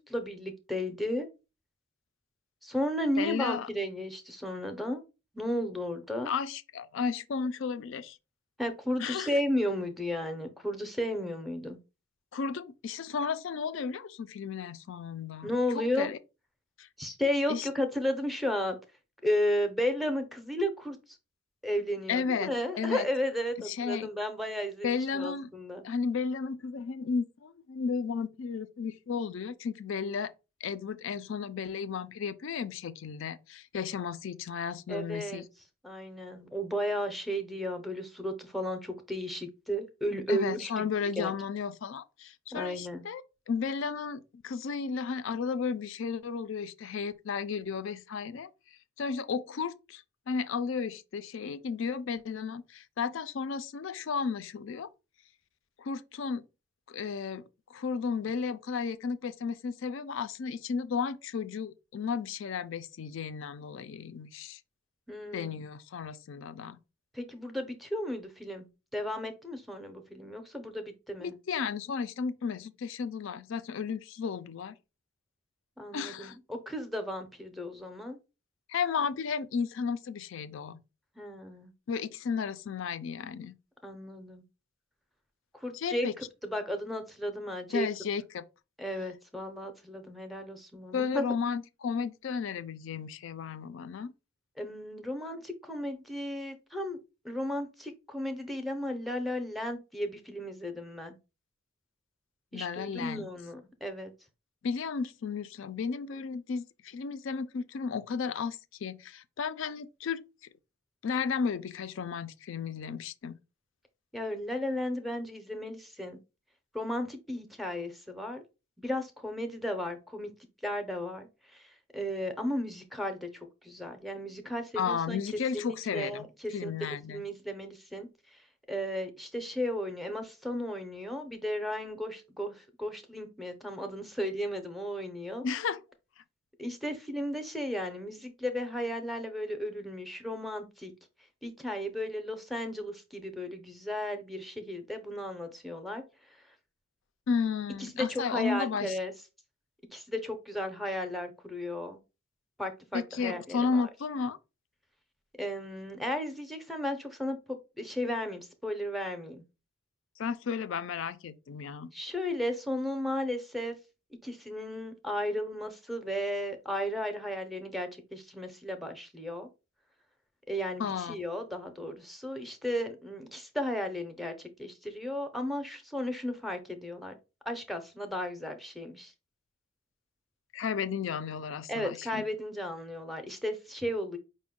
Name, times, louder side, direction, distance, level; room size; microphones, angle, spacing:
voice 1, 0.1-1.3 2.6-5.0 5.3-6.3 8.6-11.8 15.4-16.1 17.0-18.8 19.2-21.0 21.6-25.8 34.9-35.4 35.8-40.9 41.2-41.3 42.5-43.0 65.1-65.6 67.1-71.4 75.8-78.2 81.2-81.7 83.8-84.4 85.6-87.9 88.8-91.2 94.6-97.0 97.2-101.2 102.5-104.1 114.1-116.2 116.7-118.4 118.8-120.3 120.6-121.3 121.5-123.3 123.6-125.2 125.5-126.7 127.1-128.4 128.7-135.4 136.6-140.9 141.4-146.0 147.8-149.1 149.9-152.0 152.6-153.8 155.4-159.4 161.9-163.7 164.2-169.5 170.5-177.2 177.5-179.1 181.7-184.2, left 1 dB, ahead, 0.5 m, -34 dB
voice 2, 3.2-3.7 6.3-8.2 9.0-9.4 12.3-15.5 15.7-16.2 16.8-16.9 17.5-17.7 22.1-23.1 23.6-24.1 24.8-25.5 25.8-30.3 30.6-35.5 40.3-43.2 43.5-48.5 49.0-54.9 55.8-56.4 56.9-57.4 57.7-64.6 65.3-66.8 71.2-74.8 75.9-76.4 78.7-80.8 81.9-83.6 85.7-86.1 87.7-88.4 90.9-94.1 102.5-103.3 104.6-110.2 111.0-113.4 124.8-126.3 126.5-127.2 135.4-135.8 147.3-148.9 152.9-154.4 160.2-161.9 170.8-171.2 180.5-182.2, left 6 dB, 65° left, 0.3 m, -33 dB
5.0 x 2.1 x 3.6 m
head